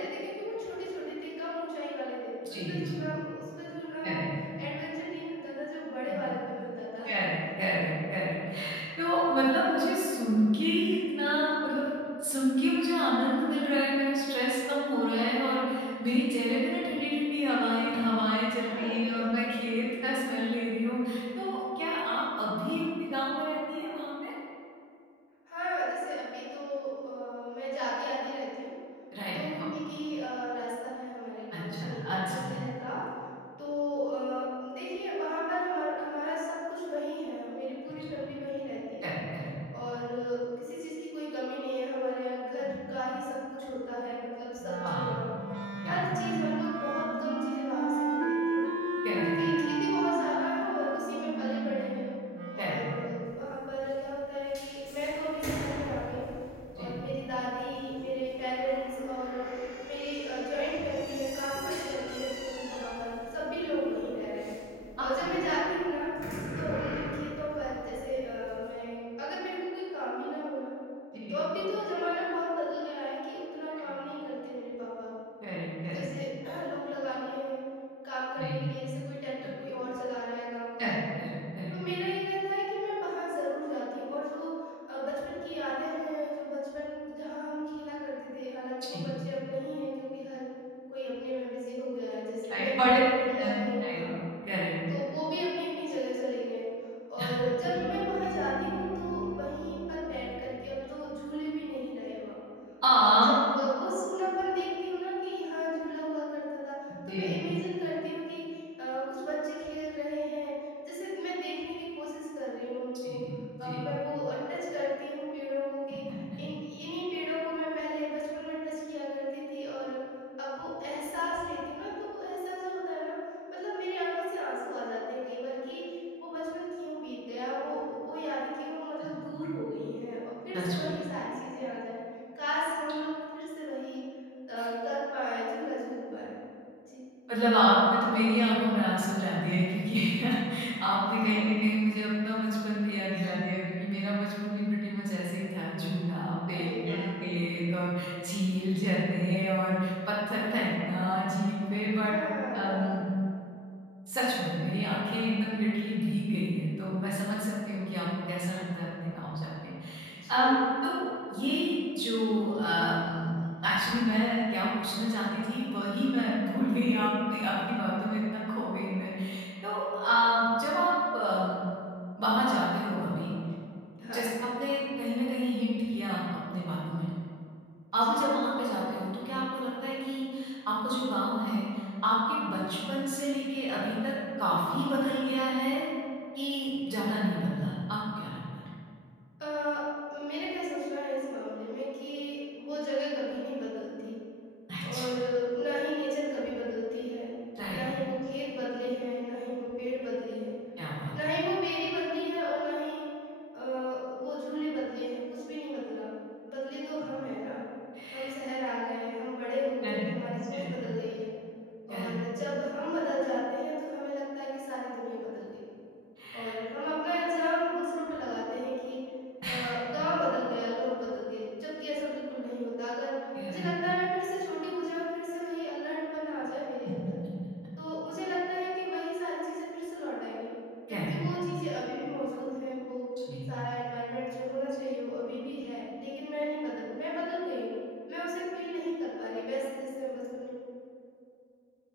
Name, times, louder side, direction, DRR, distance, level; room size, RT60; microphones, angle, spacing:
voice 1, 0.0-4.3 4.6-7.1 8.8-8.9 18.7-19.9 25.4-28.7 29.3-33.0 33.6-39.1 39.7-45.3 45.8-48.6 49.4-52.1 52.5-56.3 56.8-59.5 59.8-64.5 65.0-66.1 66.5-70.7 71.3-75.2 75.9-77.6 78.0-81.2 81.7-90.5 90.9-94.3 94.9-96.7 97.1-102.4 102.9-110.5 110.8-113.2 113.6-116.0 116.4-120.0 120.4-123.2 123.5-132.0 132.3-134.0 134.5-136.4 136.9-137.0 141.3-141.4 143.2-143.3 146.5-147.2 152.0-152.9 160.1-160.7 174.0-174.2 178.1-178.2 189.4-189.8 190.1-194.1 194.8-197.3 197.7-200.5 201.1-203.0 203.5-206.1 206.5-207.7 208.1-211.3 211.9-215.6 216.3-219.0 219.4-227.2 227.8-230.5 230.9-233.1 233.5-237.7 238.1-240.5, equal, 55° left, -7 dB, 0.9 m, -35 dB
voice 2, 2.5-3.0 4.0-4.3 6.1-6.2 7.1-11.9 12.2-24.3 29.1-29.7 31.5-32.5 39.0-39.5 42.7-42.8 44.8-45.1 45.8-46.0 49.0-49.4 52.6-52.8 56.8-57.0 65.0-65.3 71.1-71.3 75.4-76.0 78.4-78.6 80.8-81.8 88.9-89.1 92.5-93.0 93.4-94.1 94.4-94.8 97.2-97.3 102.8-103.4 107.1-107.4 113.0-113.3 113.6-113.8 116.1-116.4 129.3-129.4 130.5-130.7 137.3-152.2 152.5-153.0 154.1-171.6 172.2-173.3 174.1-177.1 177.9-185.9 186.3-188.6 194.7-195.1 197.6-197.8 200.8-201.1 207.9-208.3 209.8-210.1 210.5-210.8 211.9-212.2 216.2-216.5 219.4-219.7 223.4-223.7 227.0-227.1 230.9-231.2 233.3-233.5, equal, 25° right, -6 dB, 0.5 m, -29 dB
Wind instrument woodwind instrument, 44.6-52.9, right 3 dB, 90° right, 0.3 m, -33 dB
sound 1, 53.3-68.7, equal, 20° left, 0.7 m, -43 dB
sound 2, 97.7-101.8, equal, 40° left, 0.3 m, -42 dB
2.6 x 2.3 x 3.9 m, 2.4 s
head